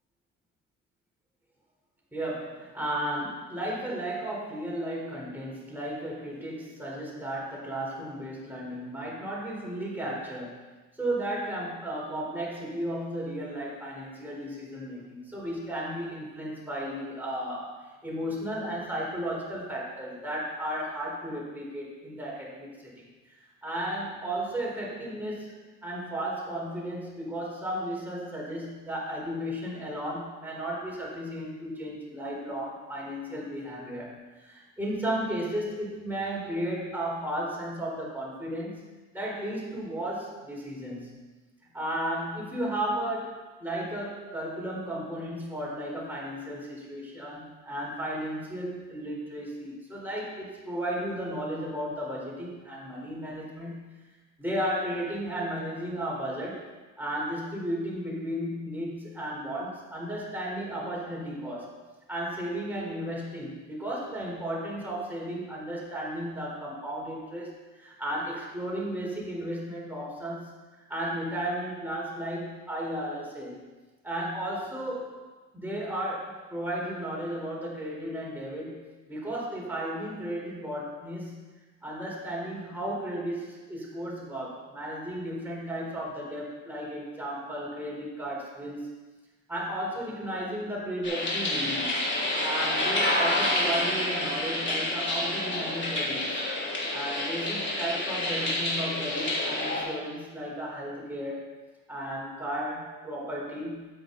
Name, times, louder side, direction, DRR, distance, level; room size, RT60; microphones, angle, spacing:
voice 1, 2.1-10.6 11.0-22.9 23.3-25.5 25.8-38.8 39.1-41.3 41.7-53.9 54.4-56.6 57.0-61.7 62.1-73.7 74.0-75.2 75.5-78.8 79.1-81.4 81.8-88.9 89.5-92.1 92.4-96.4 96.9-101.5 101.9-103.9, right 1 dB, 5° right, -4 dB, 4.1 m, -34 dB
sound 1, 91.0-99.8, left 1 dB, 40° left, 3.7 m, -28 dB
13.0 x 8.2 x 4.0 m, 1.3 s
cardioid pair, 90°, 30 cm